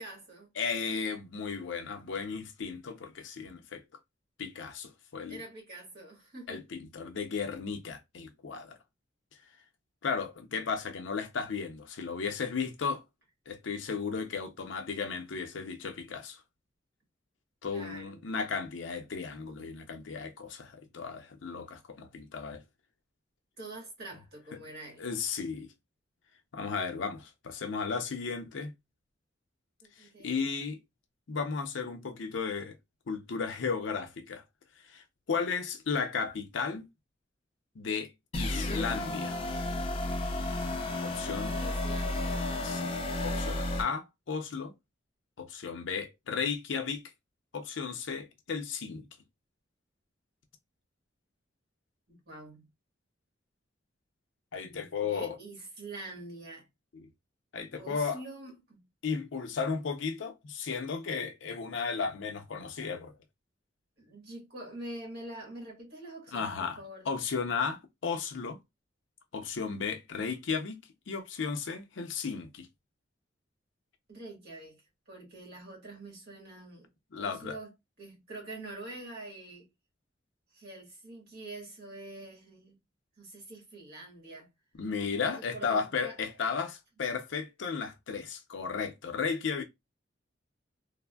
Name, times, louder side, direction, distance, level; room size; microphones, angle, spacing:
voice 1, 0.0-0.5 5.3-6.6 17.7-18.2 23.6-25.1 29.8-30.5 41.0-42.5 52.1-52.7 54.6-56.7 57.8-58.8 64.0-67.1 74.1-77.7 78.0-79.7 80.5-82.8 83.2-84.5 85.1-86.2, right 2 dB, 55° right, 1.4 m, -46 dB
voice 2, 0.6-3.8 4.4-5.4 6.5-8.8 10.0-13.0 13.5-16.4 17.6-22.6 25.0-25.7 26.5-28.7 30.0-30.8 31.3-32.7 33.1-34.4 34.9-35.0 35.3-36.9 37.8-38.1 38.4-39.4 41.0-41.6 42.6-42.9 43.2-44.7 45.4-47.0 47.5-49.1 54.5-55.4 56.9-57.1 57.5-58.2 59.0-63.1 66.3-66.8 67.1-68.6 69.3-72.7 77.1-77.6 84.7-89.6, left 5 dB, 80° left, 0.5 m, -34 dB
sound 1, 38.3-43.8, left 2 dB, 30° left, 0.5 m, -32 dB
3.3 x 2.0 x 2.2 m
head